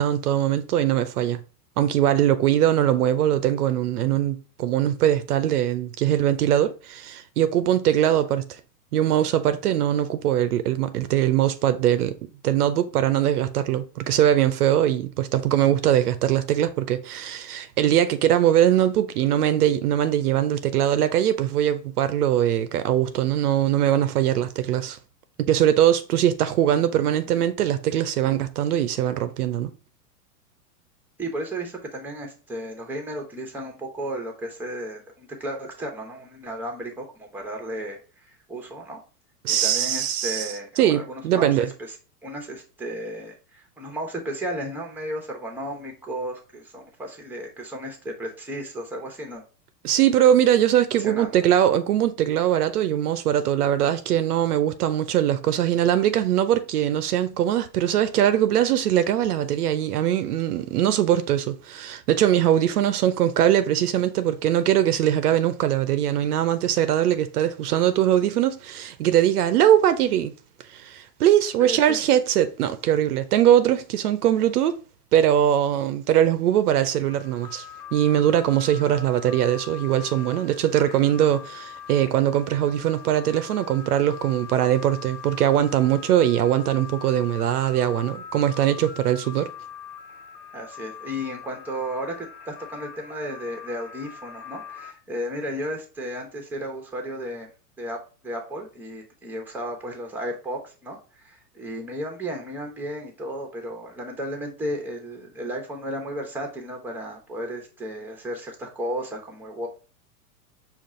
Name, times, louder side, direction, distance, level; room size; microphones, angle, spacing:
voice 1, 0.0-1.4 1.8-8.4 8.9-12.1 12.4-25.0 25.4-29.7 39.4-41.7 49.8-70.3 70.7-74.8 75.1-77.6 77.9-89.5, right 11 dB, 70° right, 0.6 m, -21 dB
voice 2, 31.2-39.0 39.6-42.0 42.2-49.4 50.9-51.4 71.6-72.0 90.5-97.5 97.8-109.7, equal, 5° right, 0.9 m, -34 dB
sound 1, 77.1-94.9, left 8 dB, 30° left, 0.4 m, -42 dB
5.2 x 2.5 x 3.5 m
hypercardioid pair, 105°, 47 cm